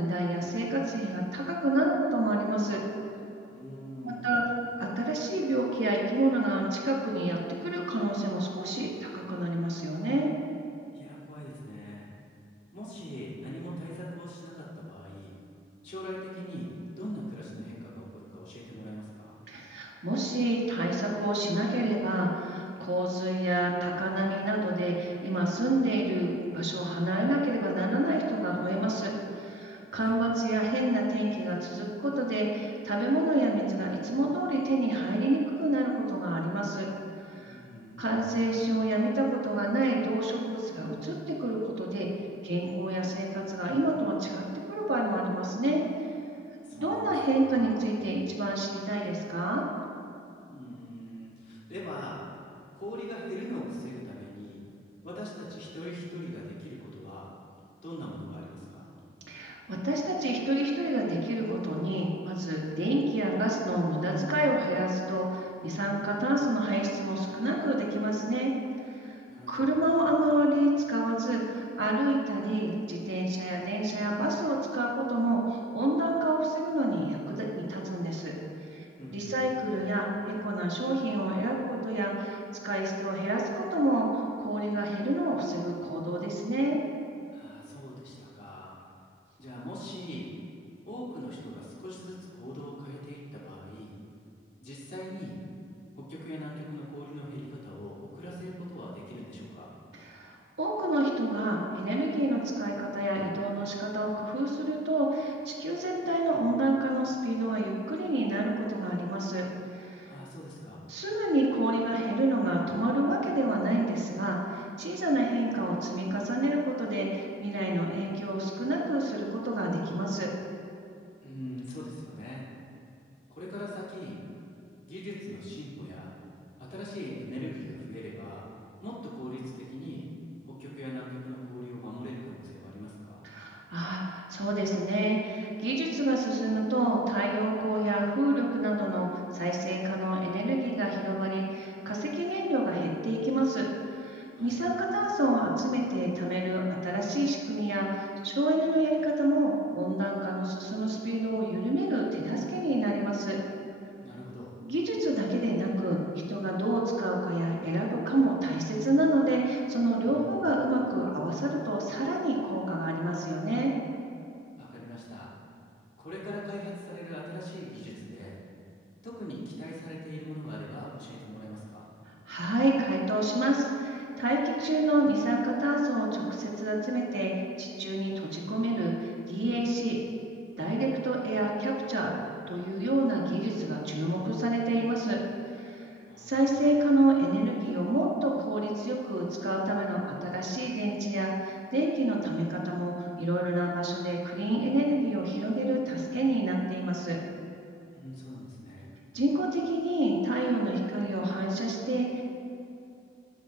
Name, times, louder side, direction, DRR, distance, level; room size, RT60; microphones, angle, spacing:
voice 1, 0.0-2.8 4.0-4.4 4.8-10.3 19.5-36.9 37.4-37.6 38.0-42.1 42.4-44.4 44.7-45.8 46.7-49.6 59.3-68.5 69.0-69.1 69.5-78.3 78.7-82.4 82.6-86.8 100.0-109.5 109.7-110.1 110.9-120.3 133.2-143.7 143.9-153.4 154.6-156.0 156.3-163.7 172.3-177.3 177.6-180.0 180.6-182.1 182.5-185.2 185.5-185.9 186.2-197.2 199.1-202.2, right 1 dB, 80° right, -2 dB, 2.2 m, -28 dB
voice 2, 3.5-4.4 10.9-12.1 12.7-15.3 15.8-19.4 29.9-30.2 37.3-38.3 46.6-47.8 50.5-52.2 52.7-54.6 55.0-57.3 57.8-58.9 69.2-69.7 79.0-79.4 87.3-88.8 89.4-90.3 90.9-93.9 94.6-95.4 95.9-99.7 110.1-110.9 121.2-122.5 123.3-124.2 124.9-126.1 126.6-128.4 128.8-130.1 130.4-133.3 144.3-144.6 154.0-154.5 160.0-160.4 164.6-165.3 166.0-168.4 169.0-171.9 186.1-186.6 197.9-198.9, equal, 45° left, -8 dB, 3.1 m, -41 dB
18.5 x 12.5 x 2.6 m, 2.6 s
head